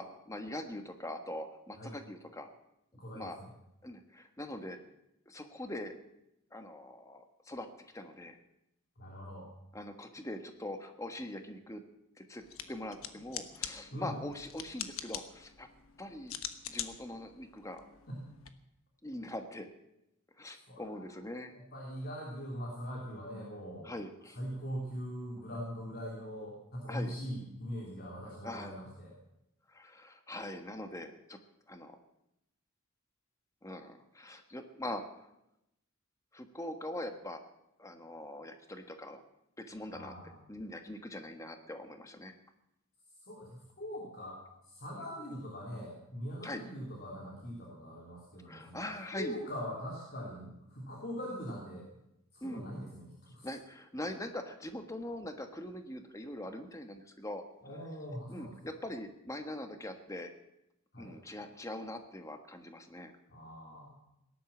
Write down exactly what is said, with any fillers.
まあ、伊賀牛とか、あと松阪牛とか、まあ、ね、なので、そこで、あの、育ってきたので、なるほど。あの、こっちでちょっと美味しい焼肉って釣ってもらっても、うん、まあ、美味しい、美味しいんですけど、やっぱり地元の肉がいいなって思うんですよね。やっぱり伊賀牛、松阪牛はね、もう、はい、最高級ブランドぐらいの、美味しいイメージが私にありまして。はい、はい、なので、ちょっと、あの、うん。まあ、福岡はやっぱ、あのー、焼き鳥とか別物だなって、焼肉じゃないなって思いましたね。そうです。福岡、佐賀牛とかね、宮崎牛とかなんか聞いたことありますけど、ああ、はい。福岡は確かに、福岡牛なんて、そういうのないですね。うん、ない、ない、なんか地元のなんか久留米牛とかいろいろあるみたいなんですけど、うん、やっぱりマイナーなだけあって、うん、違う、違うなっていうのは感じますね。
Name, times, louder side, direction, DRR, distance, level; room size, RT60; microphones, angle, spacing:
voice 1, 0.0-2.5 3.1-3.4 3.8-4.8 5.3-6.0 6.5-7.7 7.9-8.4 9.7-11.8 12.2-12.4 12.7-15.7 16.0-16.4 16.6-17.8 19.0-19.7 20.4-21.5 23.8-24.4 26.9-27.1 28.4-28.7 29.7-31.4 31.7-32.0 33.6-35.3 36.3-37.4 37.8-39.2 39.6-40.1 40.5-42.3 46.4-46.6 48.4-49.4 52.4-52.7 53.4-57.4 58.3-60.3 61.0-63.1, left 1 dB, 15° left, 6 dB, 1.4 m, -42 dB
voice 2, 2.9-3.5 9.0-9.5 13.9-14.1 18.1-18.3 20.7-21.1 21.5-23.9 24.3-29.1 39.9-40.4 43.3-48.8 49.1-51.9 52.3-53.5 57.6-58.5 60.9-61.1 63.3-63.9, equal, 45° left, -3 dB, 3.3 m, -42 dB
sound 1, 12.4-18.5, left 9 dB, 75° left, 1.2 m, -44 dB
17.5 x 11.0 x 7.3 m, 0.84 s
head